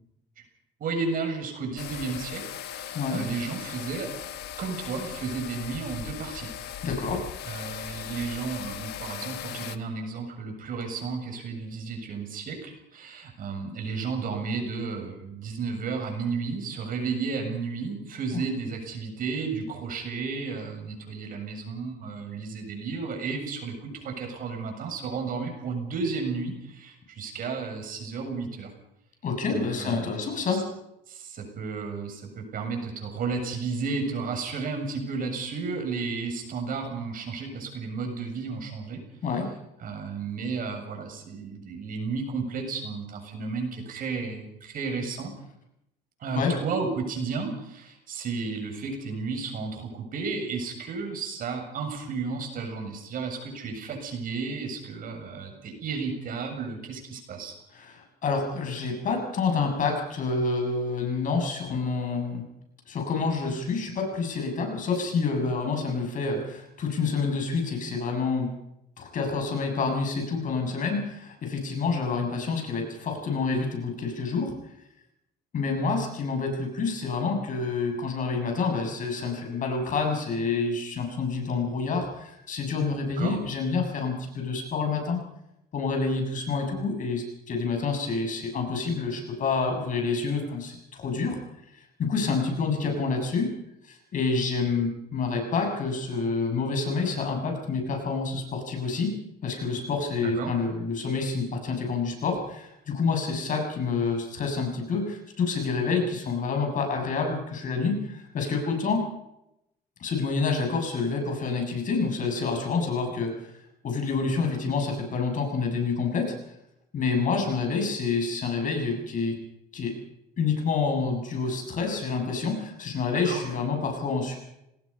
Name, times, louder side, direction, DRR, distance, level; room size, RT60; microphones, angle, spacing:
voice 1, 0.8-4.1 4.6-6.7 7.5-28.7 29.5-30.2 30.5-30.6 31.1-39.0 39.8-45.3 46.2-57.5 83.2-83.4 100.2-100.5 123.3-123.4, right 4 dB, 55° right, 4 dB, 7.3 m, -33 dB
sound 1, 1.8-9.8, left 10 dB, 75° left, 1.3 m, -38 dB
voice 2, 6.8-7.2 18.3-18.4 29.2-30.6 39.2-39.5 46.3-46.5 57.7-62.4 62.9-68.5 69.0-74.5 75.5-85.2 85.7-91.4 91.7-93.5 93.8-99.1 99.4-109.0 110.0-113.5 113.8-116.3 116.9-119.4 119.7-119.9 120.4-124.3, left 4 dB, 50° left, 3 dB, 7.3 m, -28 dB
27.5 x 19.5 x 5.6 m, 0.83 s
cardioid pair, 110°, 17 cm